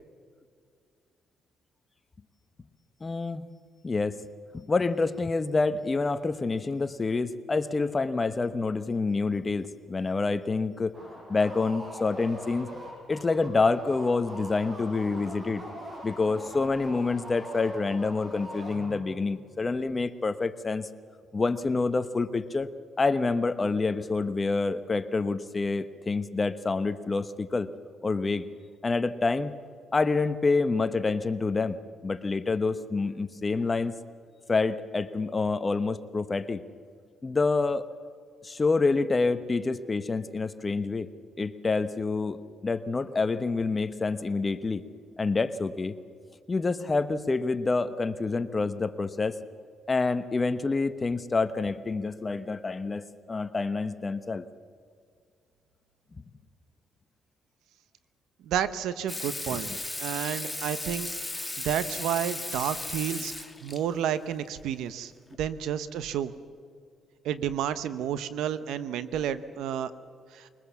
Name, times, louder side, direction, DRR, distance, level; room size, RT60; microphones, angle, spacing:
voice 1, 3.0-3.4 3.8-4.2 4.5-11.0 11.3-12.7 13.1-15.6 16.0-20.9 21.3-22.7 23.0-27.7 28.0-28.5 28.8-29.6 29.9-31.8 32.0-33.9 34.5-36.6 37.2-37.9 38.4-41.1 41.4-44.8 45.2-45.9 46.5-49.4 49.9-54.4 59.5-59.6, left 3 dB, 30° left, 12 dB, 1.0 m, -27 dB
sound 1, 10.9-19.3, equal, 30° right, 6.3 m, -43 dB
voice 2, 58.4-59.7 60.0-61.1 61.4-65.1 65.4-66.3 67.2-69.9 70.3-70.5, right 9 dB, 85° right, 13 dB, 0.9 m, -31 dB
Water tap faucet / Sink (filling or washing), 59.1-63.8 65.3-65.4, left 2 dB, 10° left, 1.7 m, -35 dB
23.0 x 20.0 x 7.2 m, 2.2 s
cardioid pair, 90°, 0 cm